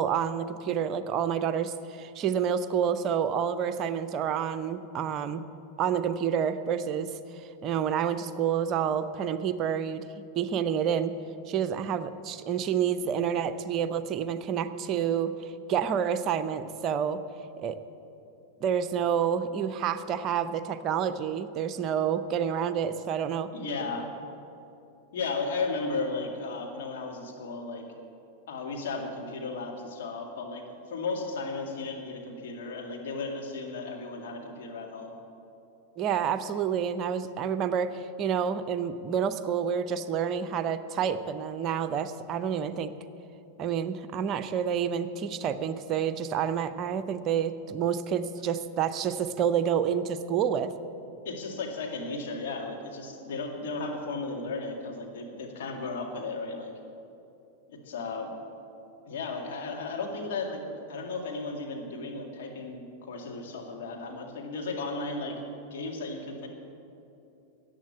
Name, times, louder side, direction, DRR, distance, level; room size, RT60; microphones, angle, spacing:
voice 1, 0.0-5.4 5.8-11.1 11.5-17.2 17.6-17.8 18.6-23.5 36.0-42.9 43.6-50.7, right 8 dB, 35° right, 11 dB, 0.7 m, -29 dB
voice 2, 23.5-24.1 25.1-27.9 28.5-35.1 51.2-56.7 57.7-58.3 59.0-65.4 65.7-66.5, left 3 dB, 55° left, 1 dB, 2.2 m, -35 dB
13.5 x 9.0 x 8.3 m, 2.8 s
figure-of-eight pair, 90°, 0 cm